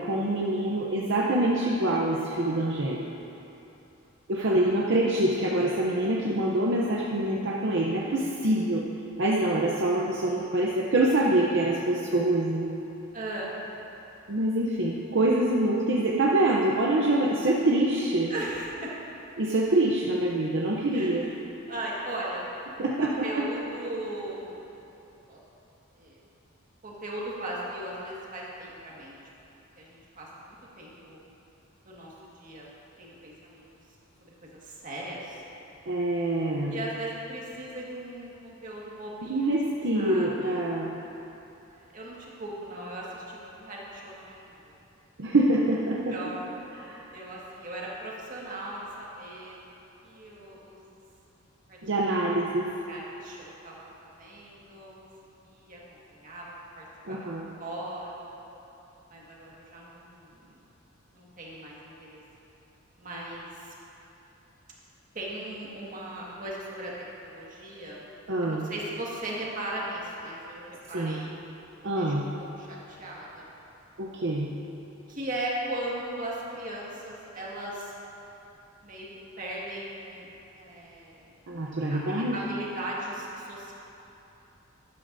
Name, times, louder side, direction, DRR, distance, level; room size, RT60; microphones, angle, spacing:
voice 1, 0.0-3.0 4.3-8.8 9.2-12.7 14.3-18.3 19.4-21.3 22.8-23.4 35.9-36.7 39.3-40.9 45.2-46.1 46.8-47.0 51.8-52.7 57.0-57.5 68.3-68.7 70.9-71.2 71.8-72.2 74.0-74.5 81.5-82.4, right 1 dB, 60° right, -3 dB, 0.8 m, -25 dB
voice 2, 4.4-4.7 13.1-13.8 18.3-18.9 20.9-22.5 23.0-24.5 25.3-25.4 26.0-26.2 26.8-29.2 29.8-31.2 31.9-32.7 33.0-33.6 34.2-35.4 36.7-39.5 39.9-40.6 41.7-44.6 46.1-49.7 50.0-50.8 51.7-52.1 52.9-55.0 55.4-57.3 57.6-58.2 59.1-60.6 61.1-62.2 63.0-63.7 65.1-68.0 68.4-71.3 71.8-73.5 75.1-77.9 78.8-79.1 79.4-80.3 80.6-81.2 81.7-83.7, right 1 dB, 40° right, -5 dB, 1.9 m, -38 dB
12.5 x 11.0 x 2.7 m, 3.0 s
head